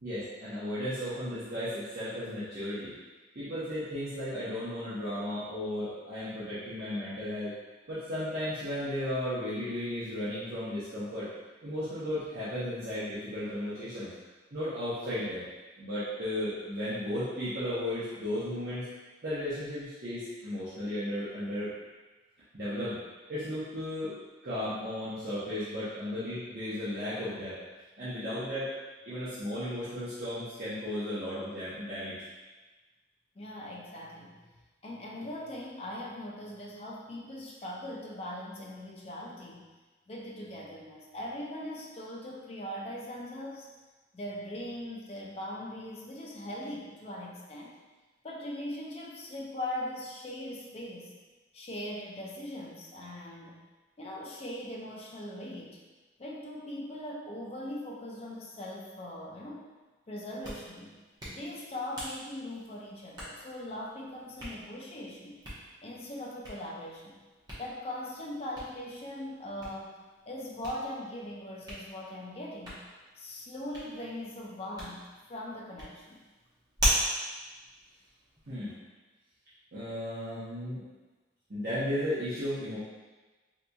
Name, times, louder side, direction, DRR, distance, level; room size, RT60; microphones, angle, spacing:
voice 1, 0.0-2.9 3.3-7.5 7.9-11.3 11.6-14.1 14.5-15.5 15.8-18.8 19.2-21.7 22.5-23.0 23.3-24.2 24.4-27.6 28.0-28.7 29.1-32.2 78.5-78.7 79.7-80.8 81.5-82.8, left 1 dB, 50° right, -13 dB, 0.7 m, -34 dB
voice 2, 33.4-34.4 34.8-39.7 40.1-43.7 44.1-47.7 48.2-51.2 51.5-53.7 54.0-55.8 56.2-59.7 60.1-60.9 61.3-65.4 65.8-67.2 67.6-70.0 70.3-72.8 73.2-76.2, left 1 dB, 30° left, -2 dB, 0.4 m, -40 dB
Hands, 60.2-78.7, equal, 20° right, 0.9 m, -40 dB
3.8 x 2.8 x 2.2 m, 1.3 s
head